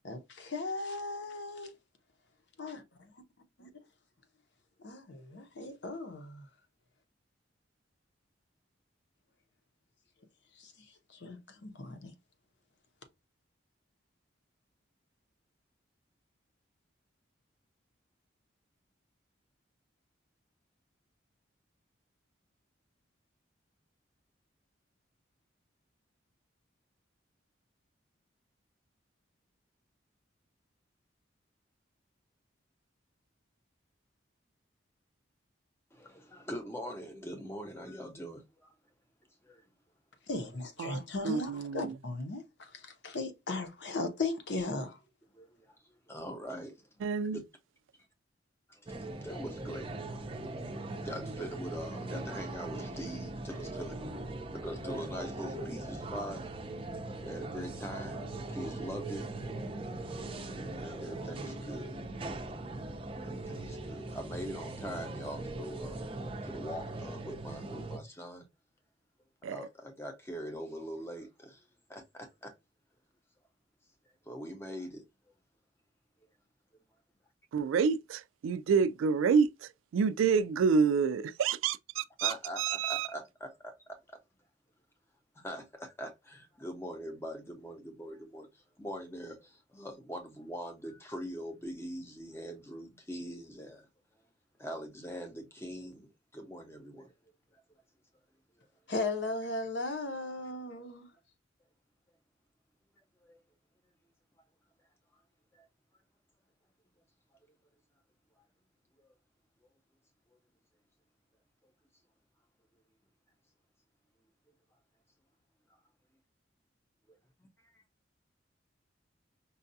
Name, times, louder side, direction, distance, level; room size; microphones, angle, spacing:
voice 1, 0.0-1.7 2.6-2.8 3.6-3.7 4.8-6.5 10.6-10.7 11.1-12.1 40.3-45.0 98.9-101.1, left 2 dB, 60° left, 0.8 m, -37 dB
voice 2, 35.9-38.7 39.4-39.6 45.3-47.4 48.7-49.9 51.0-54.2 54.5-56.4 57.2-58.2 58.5-59.3 60.5-61.9 63.2-68.5 69.4-72.5 74.3-75.3 82.2-84.2 85.4-93.9 94.6-97.1 97.5-97.6 103.2-103.4 105.6-105.7 109.0-109.1 115.7-115.8, equal, 15° left, 0.6 m, -43 dB
voice 3, 40.8-41.9 47.0-47.4 69.4-69.6 77.5-83.1, right 6 dB, 85° right, 0.3 m, -28 dB
sound 1, 48.9-68.0, right 2 dB, 25° right, 0.5 m, -40 dB
5.4 x 2.3 x 2.6 m
head